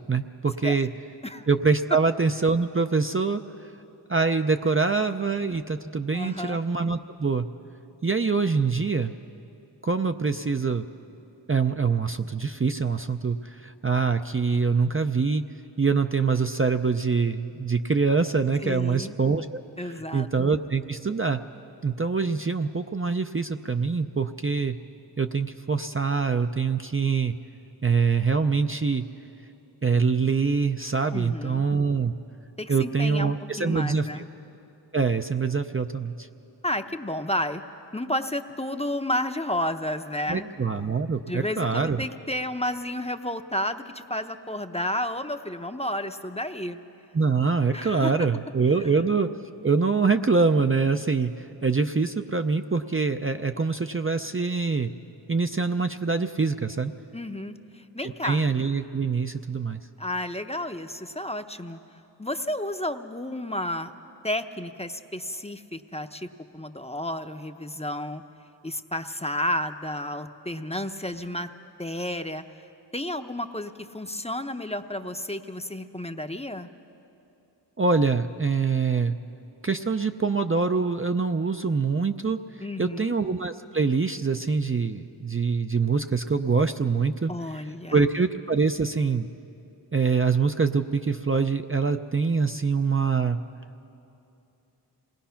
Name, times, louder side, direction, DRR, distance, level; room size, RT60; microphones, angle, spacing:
voice 1, 0.1-0.9 1.5-3.4 4.1-7.5 8.0-9.1 9.8-10.9 11.5-15.4 15.8-21.4 21.8-24.8 25.2-27.3 27.8-29.0 29.8-32.1 32.7-34.2 34.9-36.3 40.3-42.0 47.1-54.9 55.3-56.9 58.0-59.8 77.8-79.2 79.6-87.6 87.9-89.3 89.9-93.4, right 4 dB, 30° right, 6 dB, 0.5 m, -24 dB
voice 2, 6.1-6.6 18.6-19.1 19.8-20.3 31.1-31.6 32.6-34.3 36.6-37.6 37.9-40.6 41.3-46.8 47.7-48.1 57.1-58.4 60.0-61.8 62.2-63.9 64.2-66.3 66.5-68.2 68.6-71.5 71.8-72.4 72.9-76.7 82.6-83.1 87.3-88.0, left 1 dB, 15° left, 8 dB, 0.7 m, -31 dB
27.0 x 19.5 x 5.8 m, 2.8 s
wide cardioid pair, 50°, 43 cm